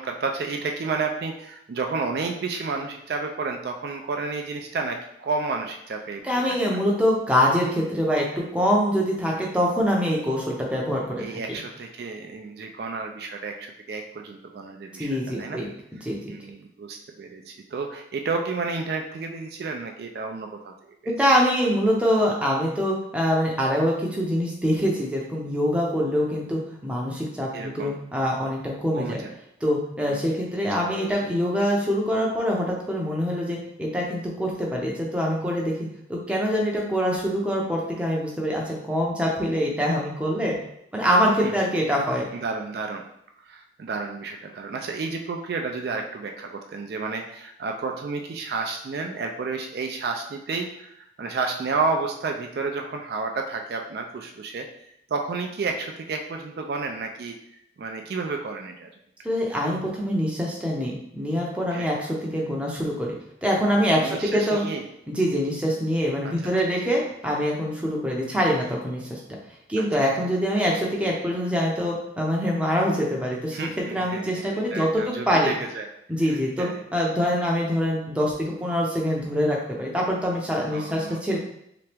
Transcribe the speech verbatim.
তা হচ্ছে এটা কি মানে আপনি যখন অনেক বেশি মানসিক চাপে পড়েন তখন করেন এই জিনিসটা নাকি কম মানসিক চাপে এটা আমি মূলত কাজের ক্ষেত্রে বা একটু কম যদি থাকে তখন আমি এই কৌশলটা ব্যবহার করে এই থাকি। একশো থেকে যে গণার বিষয়টা একশো থেকে এক পর্যন্ত গণার যে জি, বিষয়টা, জি, তাই না? ঠিক। জি, জি, হুম, ঠিক। বুঝতে পেরেছি। তো এটাও কি মানে ইন্টারনেট থেকে দেখেছিলেন নাকি এটা অন্য কোথাও থেকে এটা পেয়েছিলেন? আমি মূলত আমি তো আ মানে আরো কিছু জিনিস দেখেছি যেরকম ইয়োগা করলেও কিন্তু মানসিক চাপ কিন্তু এরকম আ অনেকটা কমে কমে যায়। যায়। তো অ্যা সেক্ষেত্রে আচ্ছা। আমি এটা ইয়োগা শুরু করার পরে হঠাৎ করে মনে হলো যে এটা কিন্তু করতে পারি। আচ্ছা তো আমি করে দেখি। তো কেন জানি এটা করা শুরু করার পর থেকে আমি বুঝতে পারি আচ্ছা কম চাপ হইলে এটা আমি করলে মানে আমার হুম, ক্ষেত্রে আরকি এটা হয়। দারুণ, দারুণ। দারুণ বিষয়টা দারুণ। আচ্ছা এই যে প্রক্রিয়াটা যদি আরেকটু ব্যাখ্যা করতেন যে মানে আ প্রথম এ কি শ্বাস নেন, এরপরে স এই শ্বাস নিতেই মানে শ্বাস নেওয়া অবস্থায় ভিতরে যখন হাওয়াটা থাকে আপনার ফুসফুসে, তখনই কি একশো থেকে এক পর্যন্ত গণেন? নাকি মানে কিভাবে করেন এটা যদি একটু আসলে বলতেন? আমি প্রথম এ নিঃশ্বাসটা নেই। নেয়ার পর আমি হ্যাঁ, একশো থেকে গোনা শুরু করি। তো এখন আমি একশো থেকে নিঃশ্বাস তো নিয়েই? জি, জি, নিঃশ্বাস নিয়ে মানে আচ্ছা, ভিতরে আচ্ছা। রেখে আমি এখন শুরু করে দিই। ছাড়ি না তখন নিঃশ্বাসটা। কিন্তু আচ্ছা, এখন আচ্ছা। যদি আমি একশো থেকে এক পর্যন্ত যাই তো আ মানে মারাও যেতে পারি। তো হুম, হুম, সেক্ষেত্রে আমি হ্যাঁ, চেষ্টা করি এটা একটা যতটুক যুদ্ধ পারি লেগে যায়। জি, জি। তো হ্যাঁ, আ ধরেন আমি ধরেন দশ থেকে পনেরো সেকেন্ড ধরে রাখতে পারি। তারপর তো আমি সা নিঃশ্বাসটা ওহ! ছেড়ে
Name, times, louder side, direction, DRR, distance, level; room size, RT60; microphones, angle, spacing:
voice 1, 0.0-6.3 6.6-6.8 11.2-15.6 16.0-20.7 21.0-21.1 27.5-28.0 28.9-29.3 30.0-30.4 30.6-31.0 41.4-41.5 42.3-43.0 43.4-57.3 57.8-58.9 61.7-61.9 63.9-64.8 66.4-66.5 69.8-70.1 73.5-75.9 76.2-76.8 80.7-81.4, right 4 dB, 55° right, 3 dB, 0.3 m, -31 dB
voice 2, 6.2-11.6 15.0-15.7 16.0-16.2 21.0-29.2 29.6-35.7 36.1-40.6 40.9-42.2 59.2-63.1 63.4-64.6 65.1-69.2 69.7-75.5 76.1-81.4, equal, 5° right, -2 dB, 0.6 m, -24 dB
3.3 x 2.9 x 3.3 m, 0.77 s
head